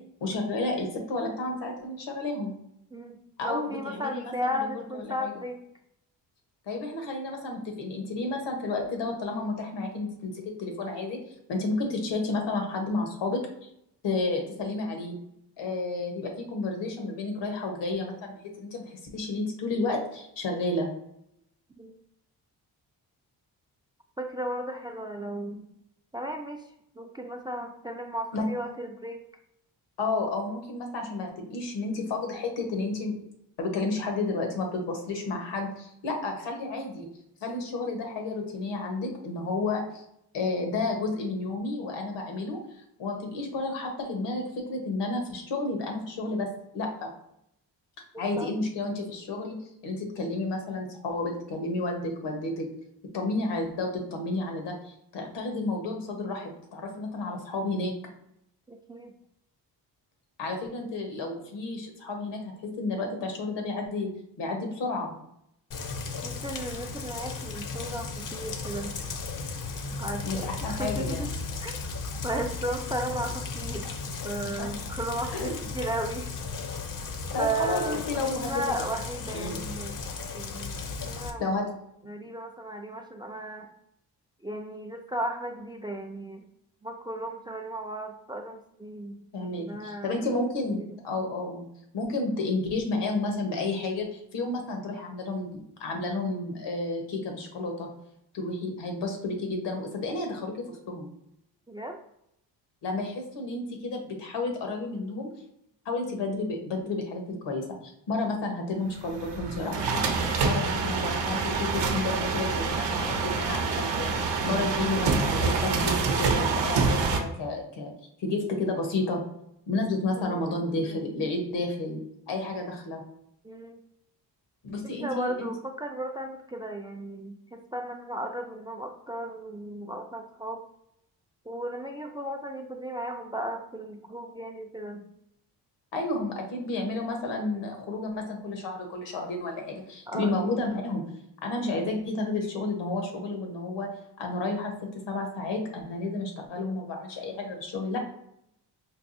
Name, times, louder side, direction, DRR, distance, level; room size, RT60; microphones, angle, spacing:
voice 1, 0.2-2.5 3.4-5.3 6.7-10.3 10.6-11.2 11.5-13.7 14.0-15.1 15.6-20.9 28.3-28.5 30.0-33.1 33.6-37.1 37.4-40.0 40.3-42.6 43.0-46.5 46.7-47.1 48.2-49.6 49.8-52.7 53.1-57.9 60.4-64.1 64.4-65.1 70.2-71.4 74.6-74.7 75.3-75.6 77.3-78.5 79.3-79.6 81.2-81.7 89.3-91.6 91.9-97.9 98.3-101.1 102.8-105.3 105.8-117.9 118.2-119.2 119.7-122.0 122.3-123.0 124.6-125.5 135.9-141.0 141.4-143.9 144.2-144.7 145.1-148.0, left 2 dB, 80° left, 2 dB, 1.1 m, -31 dB
voice 2, 2.9-5.6 21.8-22.0 24.2-25.7 26.1-26.6 27.0-29.2 48.1-48.5 58.7-59.1 66.2-68.9 70.0-71.3 71.6-71.8 72.2-73.9 74.2-76.3 77.4-80.0 80.3-81.4 82.0-83.7 84.4-86.4 86.8-90.3 90.6-91.0 101.7-102.0 120.2-121.0 123.4-123.8 124.8-130.6 131.5-135.1 140.1-140.3, right 1 dB, 10° right, 4 dB, 0.3 m, -35 dB
Rain, 65.7-81.3, left 4 dB, 50° left, 0.6 m, -35 dB
sound 1, 109.0-117.2, right 4 dB, 75° right, 0.7 m, -27 dB
4.6 x 2.3 x 2.6 m, 0.77 s
cardioid pair, 70°, 42 cm